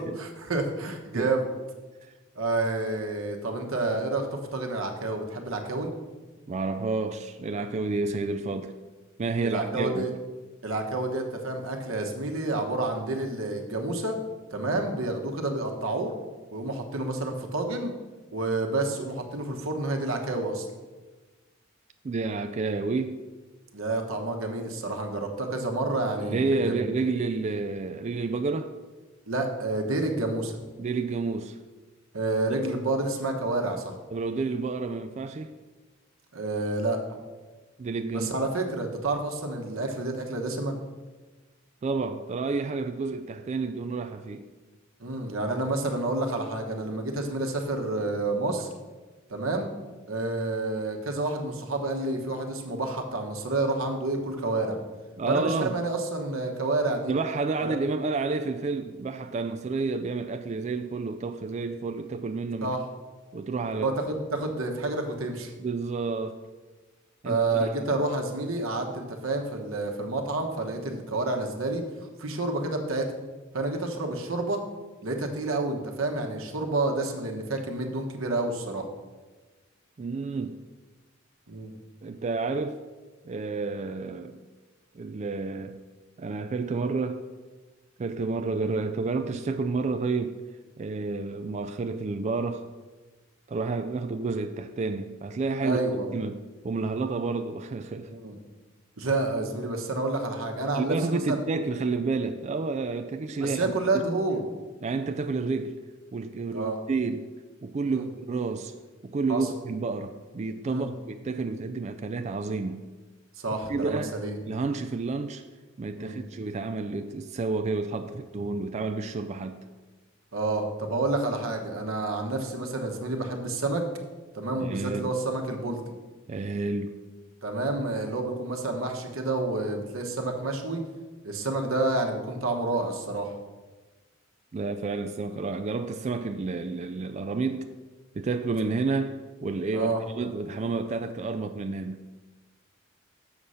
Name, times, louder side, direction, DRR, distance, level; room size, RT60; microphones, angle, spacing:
voice 1, 0.0-1.5 2.3-5.9 9.3-10.1 10.6-14.2 14.5-16.1 16.5-17.9 18.3-20.7 23.7-26.8 29.3-30.6 32.1-33.9 36.3-37.2 38.1-40.7 45.0-48.7 49.3-49.7 50.1-54.8 55.3-57.1 57.6-57.8 62.6-62.8 63.7-65.5 67.2-73.1 73.5-74.6 75.0-78.8 81.5-81.7 95.6-96.1 98.1-98.3 99.0-101.4 103.4-104.4 106.5-106.8 107.8-108.1 109.3-109.5 110.6-110.9 113.4-114.4 116.0-116.2 120.3-123.8 124.3-125.8 127.4-130.8 131.2-133.3 139.7-140.0, right 2 dB, 90° right, 3 dB, 1.2 m, -29 dB
voice 2, 6.5-8.7 9.2-10.1 22.0-23.2 26.2-28.7 30.8-31.6 34.1-35.5 37.8-38.3 41.8-44.5 55.2-55.8 57.1-62.8 63.3-63.9 65.6-66.4 67.2-68.0 80.0-80.6 82.0-82.8 83.2-84.4 84.9-85.8 86.2-87.2 88.0-90.4 90.8-92.7 93.5-95.8 96.1-96.4 96.6-98.1 100.7-104.0 104.8-105.8 106.1-107.3 107.6-108.7 109.0-112.8 113.7-114.1 114.5-115.4 115.8-119.6 124.6-125.1 126.3-127.0 134.5-137.7 138.1-139.9 140.1-142.2, right 3 dB, 35° right, 8 dB, 0.3 m, -30 dB
7.1 x 6.4 x 5.5 m, 1.3 s
head